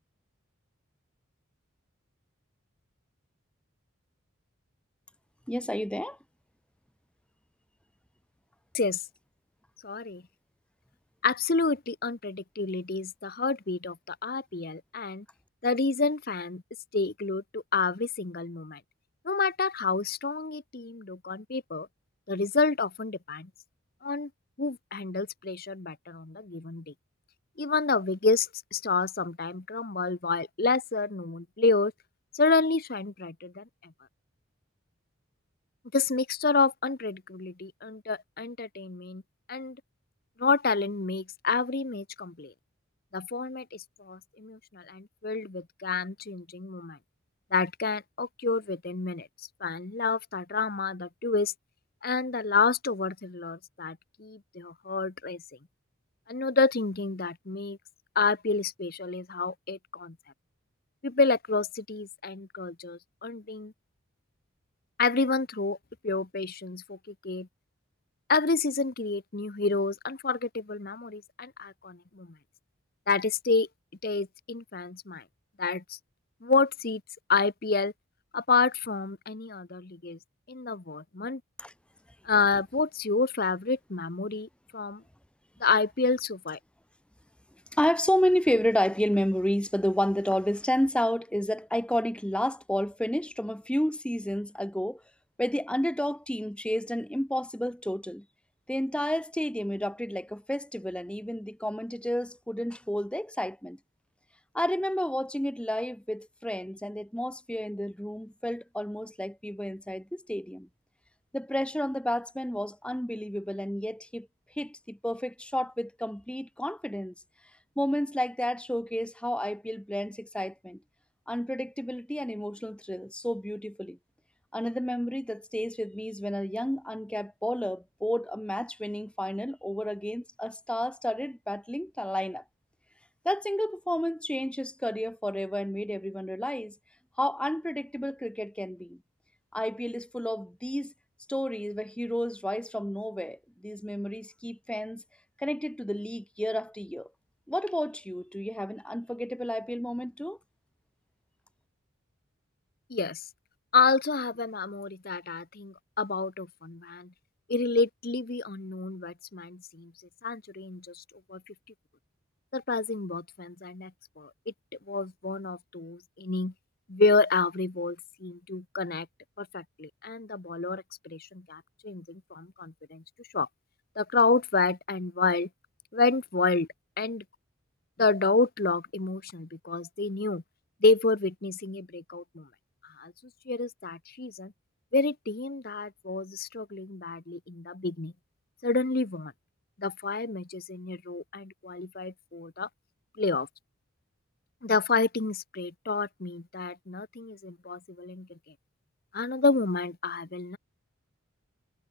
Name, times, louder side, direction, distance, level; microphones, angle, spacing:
voice 1, 5.5-6.2 81.6-81.7 87.7-95.0 95.4-98.2 98.7-103.8 104.5-110.7 111.3-114.3 114.6-117.1 117.8-120.8 121.3-124.0 124.5-132.4 133.2-136.7 137.2-139.0 139.5-140.9 141.3-145.0 145.4-147.1 147.5-150.4, equal, 5° left, 1.3 m, -31 dB
voice 2, 9.8-10.2 11.2-15.2 15.6-16.6 16.9-18.8 19.2-21.9 22.3-23.5 24.0-24.3 24.6-26.9 27.6-31.9 32.3-33.9 35.9-39.2 39.5-39.8 40.4-42.5 43.1-47.0 47.5-49.3 49.6-51.5 52.0-55.4 56.3-57.8 58.1-60.2 61.0-63.7 65.0-65.8 66.0-67.0 67.2-67.5 68.3-72.3 73.1-73.7 74.0-75.2 75.6-76.0 76.4-77.0 77.3-77.9 78.3-80.2 80.5-81.4 82.2-85.0 85.6-86.6 152.9-153.2 153.7-157.1 157.5-159.9 160.2-161.0 161.3-161.4 162.5-163.9 164.2-164.3 164.9-166.5 166.9-168.0 168.2-169.1 169.4-173.0 173.3-173.5 174.0-175.5 175.9-176.7 177.0-177.2 178.0-180.4 180.8-182.5 183.0-183.1 183.5-184.5 184.9-188.1 188.6-189.3 189.8-192.7 193.2-193.5 194.6-198.3 199.1-200.6, left 4 dB, 45° left, 0.9 m, -29 dB
head